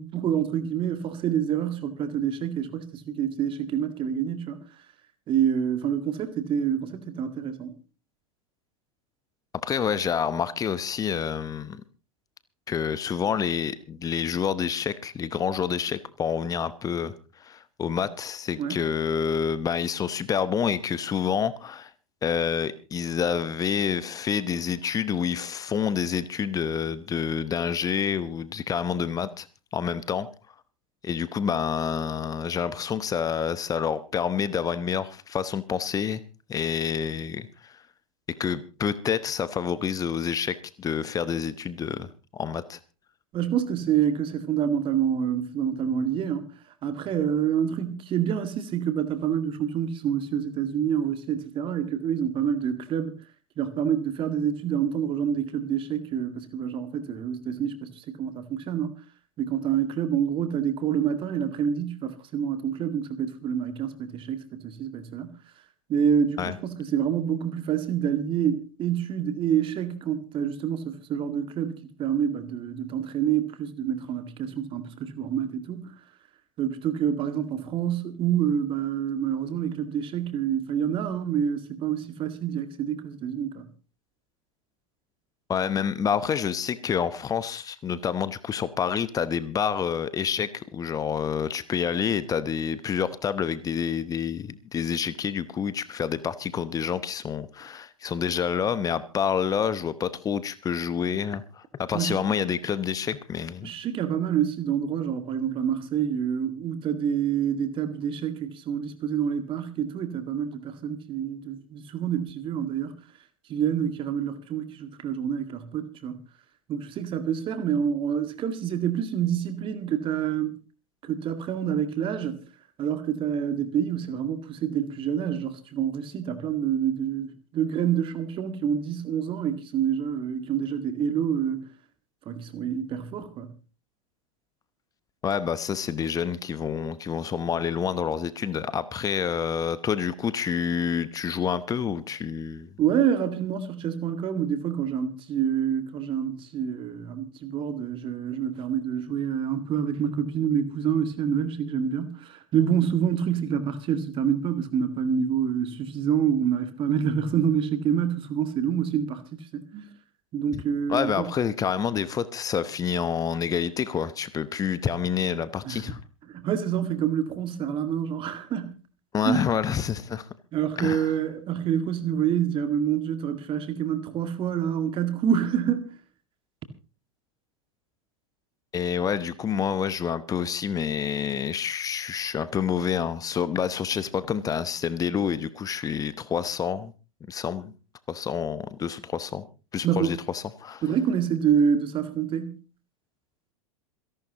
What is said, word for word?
pour, entre guillemets, forcer les erreurs sur le plateau d'échecs. Et je crois que c'était celui qui avait fait échecs et maths qui avait gagné, tu vois. Et euh, enfin, le concept était, le concept était intéressant. Après, ouais, j'ai remarqué aussi euh, que souvent les, les joueurs d'échecs, les grands joueurs d'échecs, pour en revenir un peu aux maths, c'est Ouais. que ben, ils sont super bons et que souvent euh, ils avaient fait des études ou ils font des études euh, de d'ingé ou de- carrément de maths en même temps. Et du coup, ben, j'ai l'impression que ça, ça leur permet d'avoir une meilleure façon de penser et, et que peut-être ça favorise aux échecs de faire des études euh, en maths. Ouais, je pense que c'est que c'est fondamentalement, euh, fondamentalement lié, hein. Après, euh, un truc qui est bien aussi, c'est que bah, tu as pas mal de champions qui sont aussi aux États-Unis, en Russie, et cetera. Et que eux, ils ont pas mal de clubs qui leur permettent de faire des études et en même temps de rejoindre des clubs d'échecs. euh, parce que, bah, genre, en fait, euh, aux États-Unis, je sais pas si tu sais comment ça fonctionne, hein, mais quand tu as un club, en gros, tu as des cours le matin et l'après-midi, tu vas forcément à ton club. Donc, ça peut être football américain, ça peut être échecs, ça peut être ceci, ça peut être cela. Mais euh, du coup, je Ouais. pense que c'est vraiment beaucoup plus facile d'allier études et échecs quand tu as justement ce, ce genre de club qui te permet bah, de, de t'entraîner, plus de mettre en application, c'est un peu ce que tu vois en maths et tout. Euh, plutôt que par exemple en France où euh, bah, malheureusement les clubs d'échecs, euh, enfin il y en a, hein, mais c'est pas aussi facile d'y accéder qu'aux États-Unis, quoi. Ouais, même. Bah après, je sais qu'en France, notamment du coup sur Paris, t'as des bars euh, échecs où genre euh, tu peux y aller et t'as des plusieurs tables avec des, des, des échiquiers du coup et tu peux faire des parties contre des gens qui sont qui sont déjà là. Mais à part là, je vois pas trop où tu peux jouer. À part Moi, si je, vraiment il y a des clubs d'échecs, mais je sais qu'il y a pas mal aussi d'endroits, genre par exemple à Marseille, euh, où tu as des, des tables d'échecs qui sont disposées dans les parcs et tout, et tu as pas mal de personnes qui, de- souvent des petits vieux, hein, d'ailleurs, qui viennent, qui ramènent leurs pions et qui jouent toute la journée avec leurs potes, tu vois. Donc je sais que ça peut se faire, mais en- en- c'est comme si c'était plus une discipline que tu que tu appréhendes avec l'âge, alors que tu as des pays où c'est vraiment poussé dès le plus jeune âge. Genre si tu vas en Russie, tu as plein de, de- de- de graines de champions qui ont dix onze ans et qui sont déjà, euh, qui ont déjà des Hello, euh, enfin qui sont hyper forts, quoi. ouais, bah ça c'est des jeunes qui vont qui vont sûrement aller loin dans leurs études. Après, euh, toi du coup, tu tu joues un peu ou tu Ouais, rapidement sur chess point com ou des fois quand j'ai un petit, euh, quand j'ai un petit, euh, un petit board, je, je me permets de jouer euh, un peu avec ma copine ou mes cousins aussi à Noël, je sais que j'aime bien. Mais bon, souvent le truc c'est que la partie elle se termine pas parce qu'on n'a pas le niveau euh, suffisant ou on n'arrive pas à mettre la personne en échec et mat ou souvent c'est long aussi une partie, tu sais. Donc Ouais, euh, bah quand, après, carrément, des fois, t- ça finit en égalité, quoi. Tu peux plus terminer la partie. ouais c'est ça, on fait comme le pro, on se serre la main genre. Ouais, voilà, c'est ça. Alors que, alors que les pros s'ils nous voyaient ils se diraient mais mon Dieu, t'aurais pu faire échec et mat trois fois là en quatre coups. Et ouais, du coup, moi, ouais, je joue un peu aussi, mais je je- je suis un peu mauvais, hein. Sur, bah, sur chess point com, t'as un système d'élo, et du coup, je suis trois cents, il me semble. trois cents, deux cents, trois cents. Plus Bah, proche des faut- trois cents. faudrait qu'on essaie de, de s'affronter.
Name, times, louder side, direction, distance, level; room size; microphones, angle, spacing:
voice 1, 0.0-4.6 5.3-7.7 18.6-18.8 43.3-46.5 46.8-53.1 53.6-58.9 59.4-65.3 65.9-75.9 76.6-83.7 101.9-102.2 103.6-113.0 113.5-116.2 116.7-120.5 121.0-122.4 122.8-131.7 132.3-133.5 142.8-159.2 159.5-159.9 160.3-161.3 165.6-165.9 166.3-168.7 169.2-169.5 170.5-175.9 189.8-190.2 190.8-192.6, right 8 dB, 30° right, 2.0 m, -27 dB
voice 2, 9.6-11.8 12.7-21.9 22.2-29.5 29.7-30.3 31.0-36.2 36.5-37.8 38.4-42.1 42.3-42.8 66.4-66.5 85.5-103.7 135.2-142.7 160.9-166.0 169.1-170.2 170.8-171.1 178.7-186.9 187.3-187.7 188.1-189.5 189.7-190.8, left 7 dB, 20° left, 0.9 m, -28 dB
27.5 x 11.5 x 2.9 m
figure-of-eight pair, 90°, 17 cm